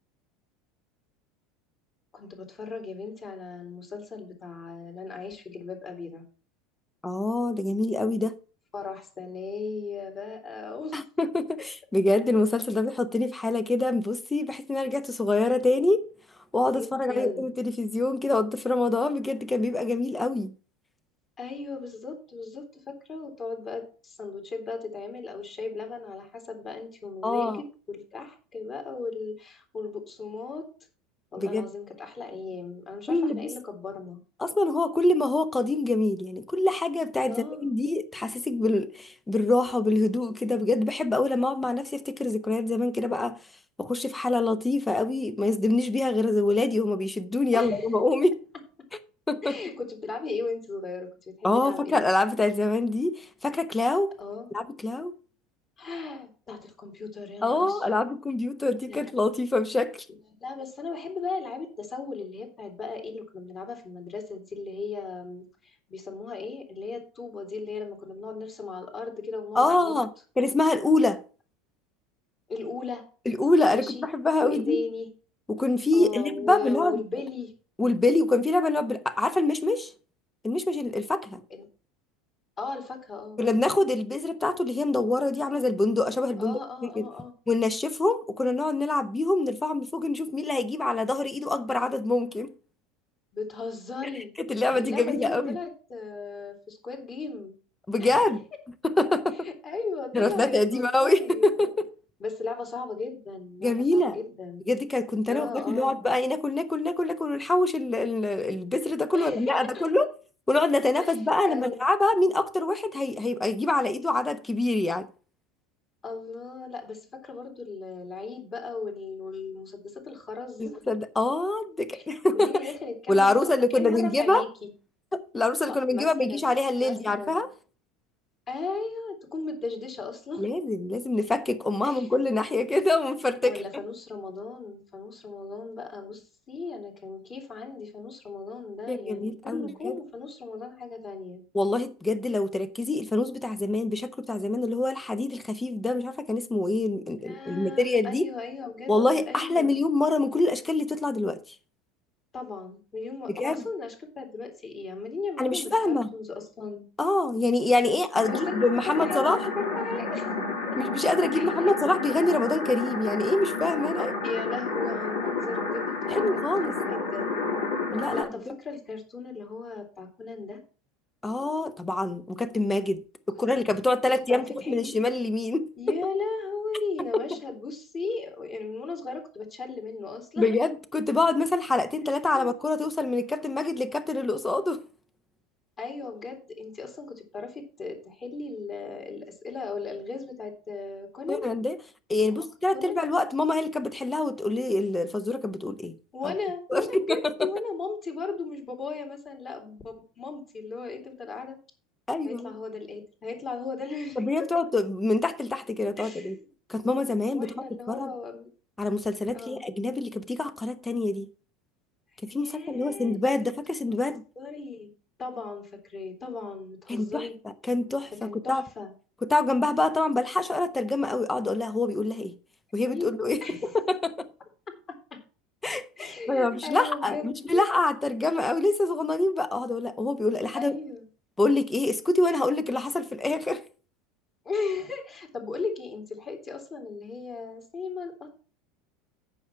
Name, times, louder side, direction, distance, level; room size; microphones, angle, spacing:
voice 1, 2.1-6.2 8.7-11.0 16.7-17.5 21.4-30.7 31.3-34.2 37.3-37.7 47.5-47.8 48.1-48.2 49.4-52.0 54.2-54.5 55.8-58.0 58.6-59.0 60.4-69.9 72.5-73.1 73.7-74.0 74.4-75.1 75.9-77.5 81.5-81.7 82.6-83.4 86.4-87.3 93.3-94.3 94.7-97.6 98.0-98.2 99.4-101.7 102.2-104.6 105.3-106.0 109.1-109.9 111.0-111.1 111.4-111.8 116.0-120.8 121.9-122.0 122.3-124.7 125.7-126.5 126.8-127.4 128.5-130.5 131.8-132.1 133.4-141.4 147.2-149.8 152.3-156.9 157.9-158.0 158.2-160.3 160.7-160.8 161.3-161.8 164.0-167.5 168.1-170.6 174.0-174.9 175.8-180.5 182.3-182.6 185.8-191.5 192.2-192.3 192.7-193.0 196.1-201.6 202.2-204.2 206.0-206.5 207.3-208.5 209.3-209.6 212.3-213.4 214.0-214.9 215.2-217.4 218.2-218.9 222.9-223.6 224.9-225.2 226.0-227.6 230.5-231.0 234.4-238.4, left 4 dB, 30° left, 2.8 m, -36 dB
voice 2, 7.0-8.3 10.9-16.0 16.5-20.5 27.2-27.6 31.4-31.6 33.1-33.5 34.4-43.4 43.8-48.4 49.3-49.6 51.4-54.1 54.5-55.1 57.4-60.0 69.5-70.1 70.4-71.2 73.3-74.8 75.5-77.0 77.8-79.9 80.4-81.4 83.4-87.0 87.5-92.5 94.5-95.6 97.9-98.4 98.8-99.5 100.1-101.9 103.6-104.2 104.7-110.1 110.5-115.1 120.6-122.7 123.1-124.4 125.1-127.5 130.4-133.6 138.9-140.0 141.5-148.3 148.9-151.6 153.3-153.6 155.4-156.1 157.0-159.4 160.7-164.1 166.1-166.8 167.9-168.3 171.2-173.0 173.3-175.7 180.4-184.8 191.3-191.8 192.1-195.9 196.2-196.3 196.7-197.3 202.1-202.6 204.2-206.4 206.7-208.1 208.8-211.3 212.2-214.2 216.9-217.3 217.6-218.6 219.3-222.3 222.7-224.3 225.6-225.8 226.3-230.7 231.4-233.6, left 2 dB, 15° left, 0.9 m, -25 dB
sound 1, 158.1-168.2, left 4 dB, 70° left, 3.4 m, -31 dB
8.8 x 5.7 x 5.7 m
figure-of-eight pair, 75°, 0 cm